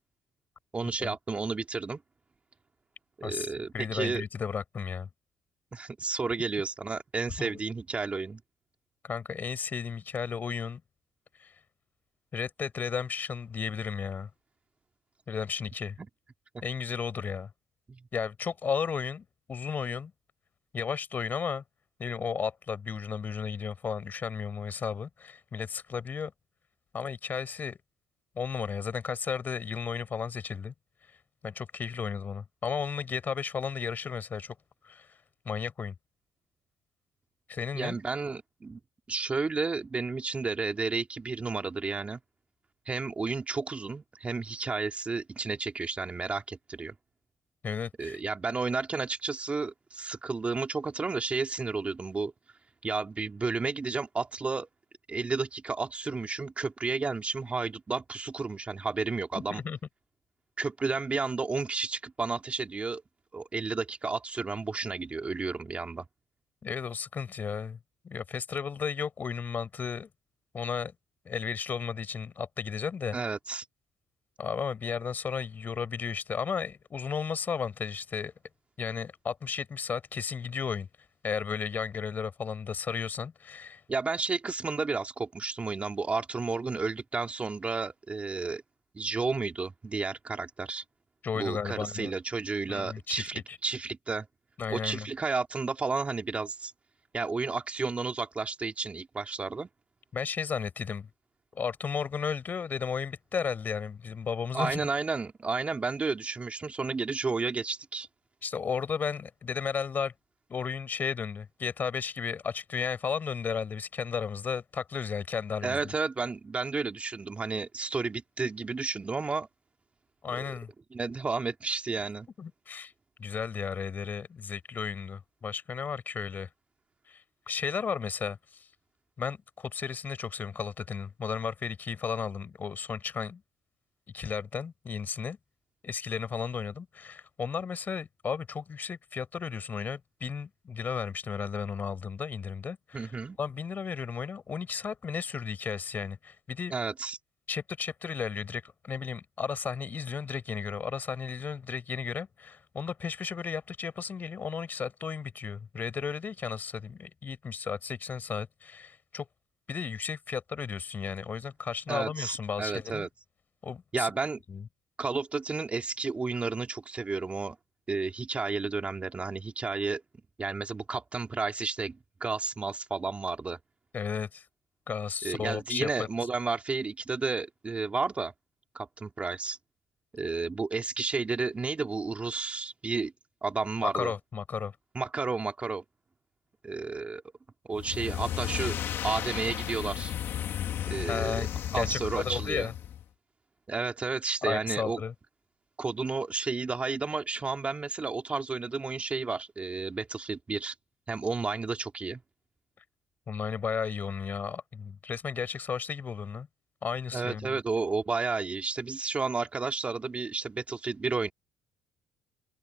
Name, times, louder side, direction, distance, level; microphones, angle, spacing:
voice 1, 0.7-2.0 3.2-4.2 5.7-8.4 17.9-18.0 37.7-38.8 39.1-42.2 42.9-46.9 48.0-52.3 52.8-54.7 55.1-59.6 60.6-63.0 63.3-66.0 73.1-73.6 83.9-88.6 88.9-90.8 91.3-94.3 94.7-96.7 97.1-99.7 104.5-108.1 115.6-119.5 120.3-120.4 120.9-122.3 142.9-143.4 146.7-147.2 161.9-163.1 163.9-164.4 165.0-167.6 167.9-170.0 170.4-173.6 175.2-178.3 178.7-179.6 180.1-183.1 183.4-184.1 184.9-185.8 186.6-187.2 187.7-188.8 189.0-190.1 190.9-191.5 191.7-192.7 193.7-195.0 195.8-200.7 201.1-202.2 207.1-211.3, right 4 dB, 30° right, 2.9 m, -32 dB
voice 2, 3.2-5.1 7.4-7.6 9.0-10.8 11.4-11.5 12.3-14.3 15.3-16.0 16.6-17.5 18.1-20.1 20.7-21.6 22.0-26.3 26.9-27.8 28.3-30.7 31.4-34.5 34.8-35.2 35.4-35.9 37.5-38.0 47.6-48.2 59.5-59.8 66.6-67.8 68.0-70.1 70.5-70.9 71.2-73.2 74.4-78.3 78.8-80.9 81.2-83.8 91.2-92.1 92.7-93.6 94.6-95.1 100.1-101.1 101.5-104.9 108.4-110.1 110.5-115.9 120.2-120.7 122.4-122.9 123.2-126.5 127.1-128.7 129.2-133.4 134.1-135.4 135.8-146.7 147.5-159.3 159.7-163.1 163.6-164.1 164.5-164.6 173.9-174.4 174.9-176.1 183.8-184.7 191.1-191.5 191.7-192.7 194.4-195.1 203.3-206.5 206.8-207.6, left 6 dB, 45° left, 6.2 m, -34 dB
sound 1, 187.7-193.0, left 10 dB, 60° left, 4.0 m, -34 dB
hypercardioid pair, 55°, 4 cm